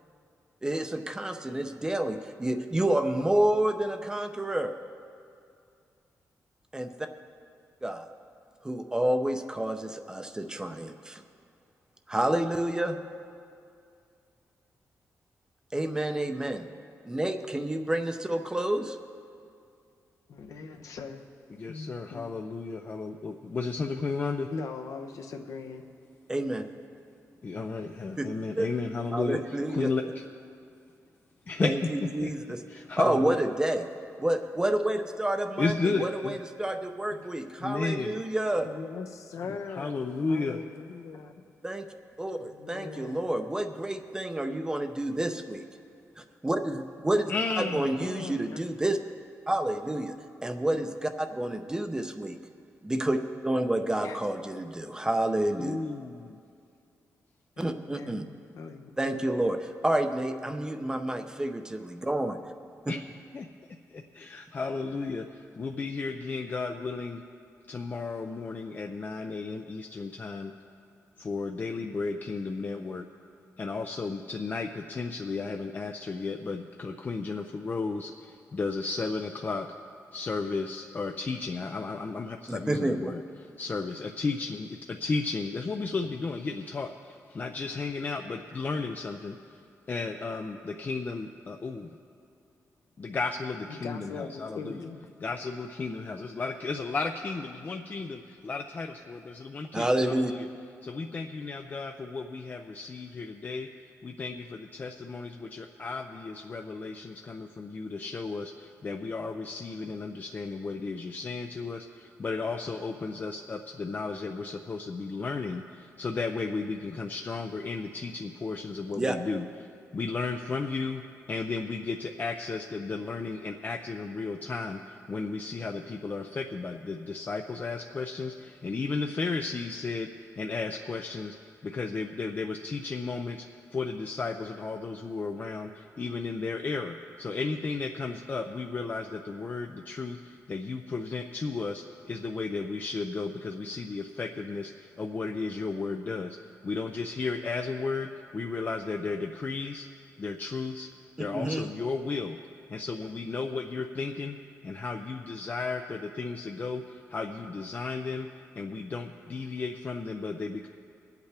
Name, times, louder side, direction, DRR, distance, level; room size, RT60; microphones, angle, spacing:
voice 1, 0.6-4.7 6.7-6.9 7.8-8.1 8.6-11.2 12.1-13.0 15.7-16.7 17.0-19.0 26.3-26.6 28.2-28.3 28.6-28.7 29.1-29.9 31.6-32.6 33.0-33.8 34.2-38.7 41.6-41.8 42.2-45.6 46.2-47.2 47.6-49.0 49.5-50.1 50.4-51.1 51.4-52.4 52.8-53.2 53.4-55.8 57.6-58.2 59.0-62.4 62.9-63.0 82.5-83.1 99.7-100.3 119.0-119.1 151.3-151.7, right 1 dB, 15° right, 6 dB, 0.6 m, -29 dB
voice 2, 20.3-21.2 21.7-22.3 24.5-25.8 37.1-37.2 38.6-40.0 40.3-41.3 42.4-43.3 48.0-48.6 54.0-54.2 57.6-59.2 93.7-95.1, left 4 dB, 75° left, 6 dB, 0.9 m, -41 dB
voice 3, 21.6-24.5 27.4-30.0 31.5-31.9 32.2-32.3 32.7-33.4 35.6-36.4 37.6-38.2 39.7-40.6 47.3-48.0 55.6-56.4 62.9-63.0 63.3-63.5 63.9-67.2 67.7-70.5 71.2-73.1 73.6-79.7 80.1-83.2 83.6-89.6 89.9-91.9 93.0-94.9 95.2-100.5 100.8-103.7 104.0-121.0 121.3-130.1 130.4-133.5 133.7-146.4 146.6-149.9 150.2-150.9 151.2-152.4 152.7-154.4 154.6-158.3 158.6-160.7, left 4 dB, 30° left, 4 dB, 0.4 m, -34 dB
24.0 x 8.2 x 3.4 m, 2.4 s
wide cardioid pair, 140°, 6 cm